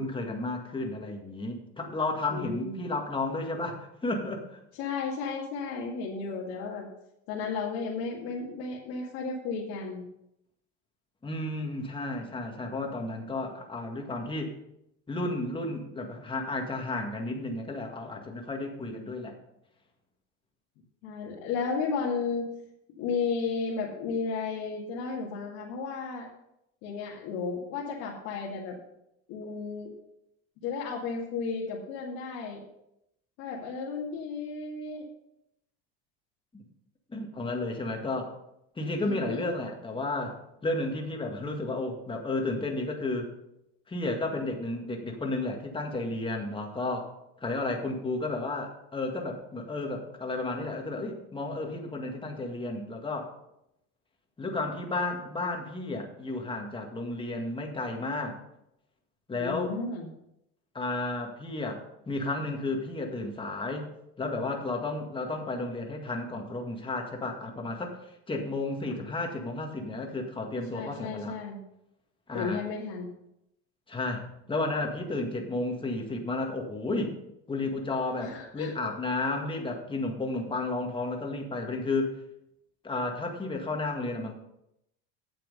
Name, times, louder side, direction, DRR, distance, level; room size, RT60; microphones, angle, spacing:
voice 1, 0.0-4.6 11.2-14.5 15.1-19.4 36.5-36.6 37.1-38.3 38.8-43.3 43.9-47.1 47.4-53.3 54.4-58.4 59.3-59.8 60.7-63.9 64.2-68.0 68.3-71.4 72.3-72.6 73.9-77.1 77.5-82.2 82.8-84.3, left 2 dB, 15° left, 2 dB, 1.9 m, -32 dB
voice 2, 2.3-2.9 4.8-6.9 7.3-10.0 21.0-22.5 23.0-26.3 26.8-28.8 29.3-29.9 30.6-32.6 33.4-35.1 39.0-39.4 55.0-55.1 59.4-60.1 68.9-69.0 70.7-71.6 72.3-73.1 78.2-78.8, left 5 dB, 70° left, -5 dB, 2.2 m, -33 dB
8.9 x 7.6 x 5.4 m, 0.82 s
supercardioid pair, 120°, 31 cm